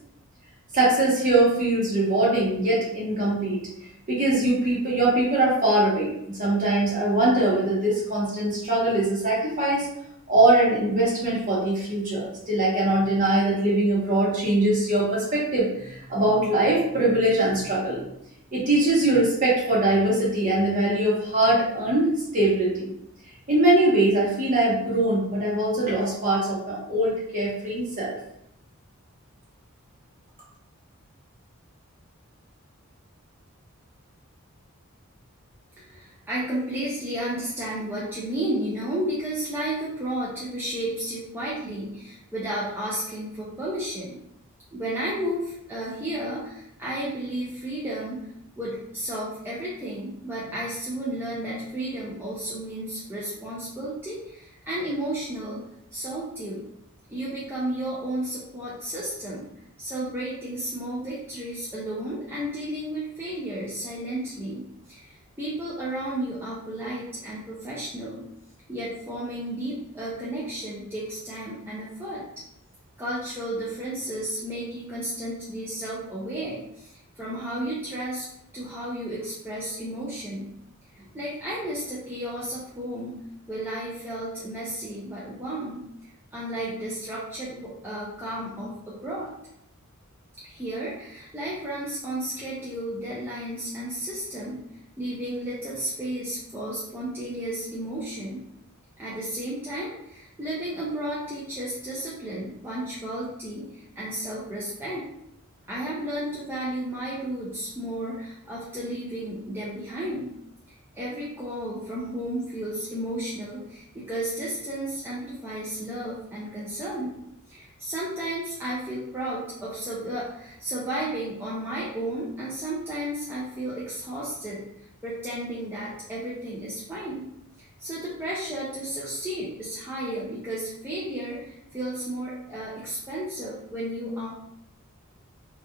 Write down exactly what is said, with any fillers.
Success here feels rewarding yet incomplete because you people, your people are far away. Sometimes I wonder whether this constant struggle is a sacrifice or an investment for the future. Still, I cannot deny that living abroad changes your perspective about life, privilege, and struggle. It teaches you respect for diversity and the value of hard earned stability. In many ways, I feel I have grown, but I've also lost parts of my old carefree self. I completely understand what you mean, you know, because life abroad reshapes you quietly without asking for permission. When I moved uh, here, I believed freedom would solve everything, but I soon learned that freedom also means responsibility and emotional solitude. You become your own support system, celebrating small victories alone and dealing with failure silently. People around you are polite and professional, yet forming deep uh, connection takes time and effort. Cultural differences make you constantly self aware, from how you dress to how you express emotion. Like I miss the chaos of home, where life felt messy but warm, unlike the structured uh, calm of abroad. Here, life runs on schedule, deadlines, and system, leaving little space for spontaneous emotion. At the same time, living abroad teaches discipline, punctuality, and self respect. I have learned to value my roots more after leaving them behind. Every call from home feels emotional because distance amplifies love and concern. Sometimes I feel proud of sur- surviving on my own, and sometimes I feel exhausted pretending that everything is fine. So the pressure to succeed is higher because failure feels more uh, expensive when you are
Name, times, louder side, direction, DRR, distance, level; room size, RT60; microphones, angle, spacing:
voice 1, 0.7-3.6 4.1-9.9 10.3-18.0 18.5-22.9 23.5-28.1, right 1 dB, 35° right, -6 dB, 0.9 m, -22 dB
voice 2, 35.8-44.2 44.7-48.3 48.6-55.6 55.9-56.6 57.1-59.5 59.8-68.2 68.7-72.4 73.0-78.3 78.5-80.5 80.9-83.2 83.5-85.8 86.3-89.3 90.4-94.6 95.0-98.4 99.0-105.1 105.7-110.3 110.9-117.2 117.5-124.6 125.0-127.3 127.8-134.3, right 1 dB, 10° right, -8 dB, 0.4 m, -33 dB
2.9 x 2.3 x 2.2 m, 0.78 s
head